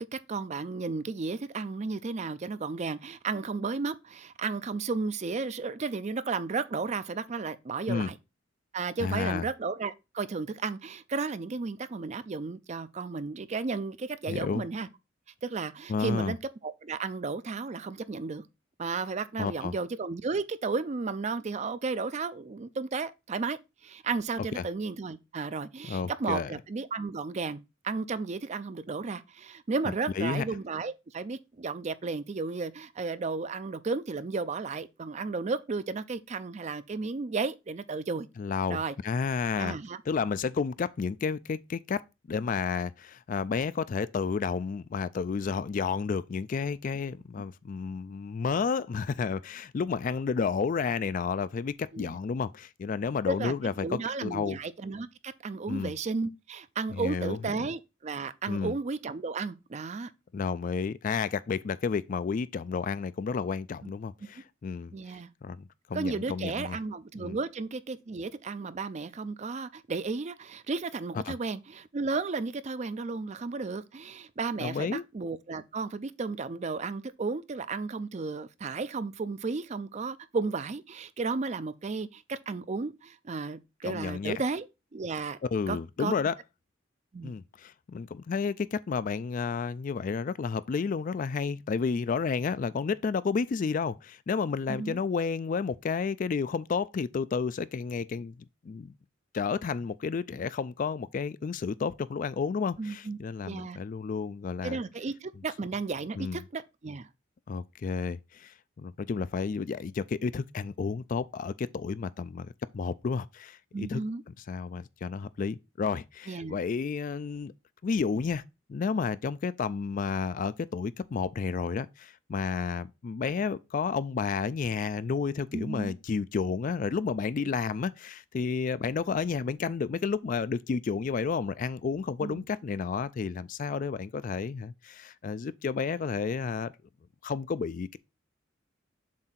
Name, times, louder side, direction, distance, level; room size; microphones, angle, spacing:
voice 1, 0.1-8.2 8.7-14.9 15.4-16.4 16.6-18.4 18.8-38.3 38.7-39.0 39.6-40.0 51.9-52.2 53.3-53.5 53.8-60.1 63.8-63.9 64.2-64.3 64.9-65.3 65.9-84.7 84.9-85.4 85.7-86.1 87.1-87.3 94.7-95.0 102.8-103.2 103.4-103.8 104.6-107.1 113.7-114.2 116.3-116.6 125.5-125.9 132.2-132.4, right 4 dB, 35° right, 0.4 m, -33 dB
voice 2, 9.0-9.5 14.3-14.6 15.9-16.3 19.4-19.7 24.6-24.7 25.9-26.5 30.2-30.4 38.4-39.8 40.1-54.6 55.7-56.0 56.9-57.4 58.5-58.8 60.3-64.9 65.4-66.8 67.2-67.4 71.3-71.4 74.6-75.0 83.8-84.3 85.5-86.3 87.2-98.9 99.3-104.8 106.1-106.4 107.5-114.0 114.3-117.5 117.8-118.4 118.7-136.7 137.2-138.0, left 5 dB, 40° left, 0.3 m, -31 dB
7.4 x 2.7 x 5.8 m
head